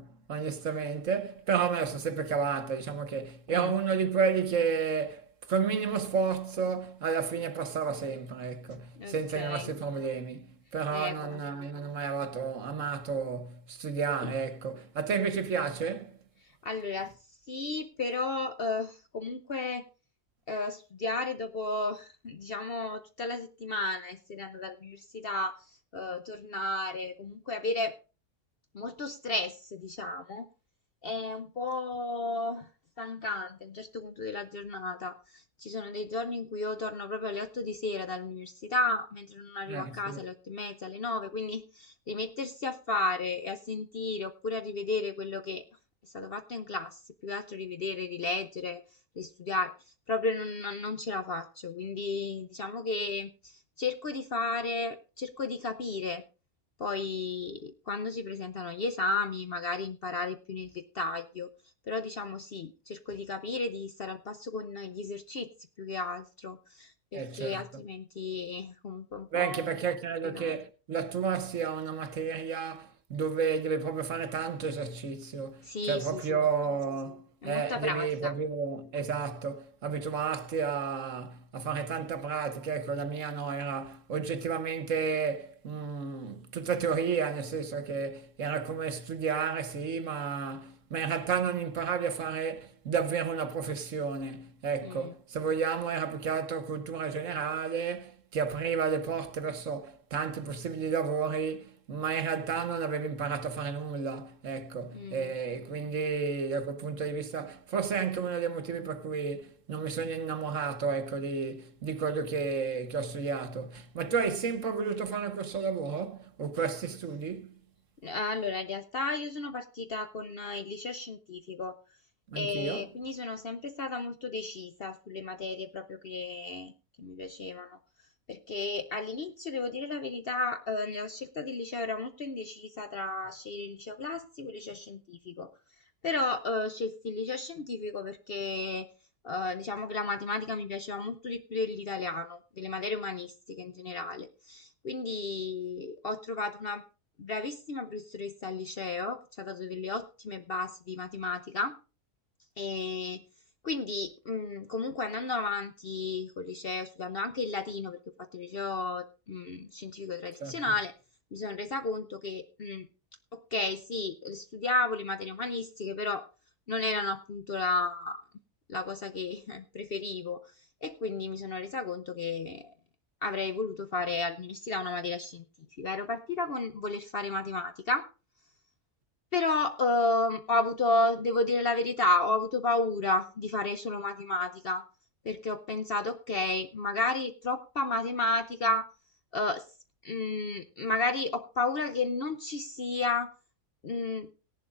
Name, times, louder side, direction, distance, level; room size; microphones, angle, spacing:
voice 1, 0.0-16.2 39.7-40.2 67.1-67.8 69.3-117.5 122.3-122.8 160.4-160.6, right 6 dB, 60° right, 1.4 m, -32 dB
voice 2, 9.0-9.7 10.9-11.4 14.2-14.3 16.6-17.1 17.5-19.8 20.5-28.0 28.7-30.5 31.0-32.7 33.0-45.6 46.1-48.8 49.2-49.7 50.1-56.2 56.8-61.5 61.9-65.5 65.8-69.7 70.2-70.6 75.6-76.4 77.4-78.3 94.8-95.1 104.9-105.3 118.0-121.8 122.3-126.7 127.0-127.8 128.3-135.5 136.0-138.9 139.2-146.8 147.2-151.7 152.6-153.2 153.6-160.9 161.3-162.9 163.3-166.2 166.7-168.2 168.7-170.4 170.8-172.7 173.2-175.4 175.8-178.0 179.3-184.8 185.2-188.9 189.3-189.6 190.0-193.3 193.8-194.3, left 3 dB, 50° left, 0.7 m, -33 dB
17.5 x 11.0 x 2.5 m
omnidirectional pair, 1.6 m